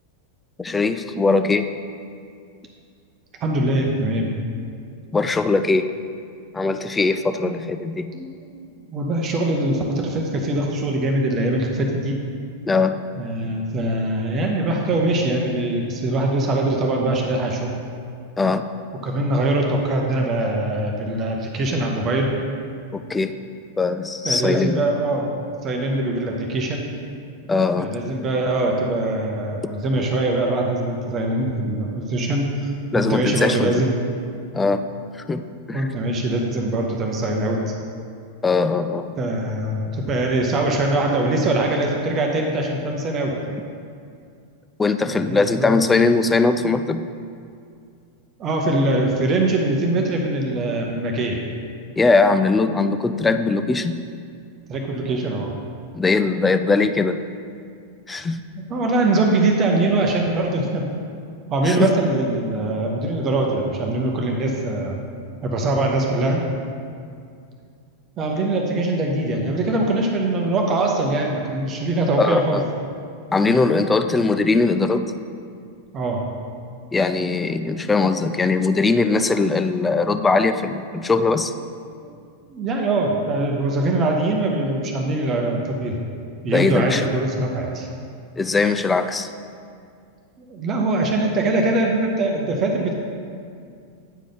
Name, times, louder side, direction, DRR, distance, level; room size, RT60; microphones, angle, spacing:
voice 1, 0.6-1.7 5.1-5.9 6.5-8.1 12.7-13.0 18.4-18.6 22.9-23.3 23.8-24.8 27.5-28.0 32.9-33.7 34.5-34.9 35.3-35.9 38.4-39.2 44.8-47.1 52.0-54.0 55.9-57.2 58.1-58.4 61.7-61.9 72.2-72.6 73.3-75.1 76.9-81.5 86.5-87.0 88.4-89.3, left 3 dB, 10° left, 9 dB, 0.3 m, -20 dB
voice 2, 3.4-4.3 7.4-7.6 8.1-8.3 8.9-12.2 13.2-17.7 19.0-22.3 24.2-25.3 25.6-26.8 27.8-34.0 35.7-37.7 39.2-43.3 45.0-45.8 48.4-51.4 54.7-55.5 58.6-60.8 61.5-65.0 65.4-66.4 68.2-72.6 75.9-76.2 82.0-82.1 82.5-86.0 86.4-87.9 90.5-92.9, right 2 dB, 30° right, 1 dB, 0.8 m, -22 dB
9.0 x 4.9 x 4.0 m, 2.3 s
figure-of-eight pair, 90°, 0 cm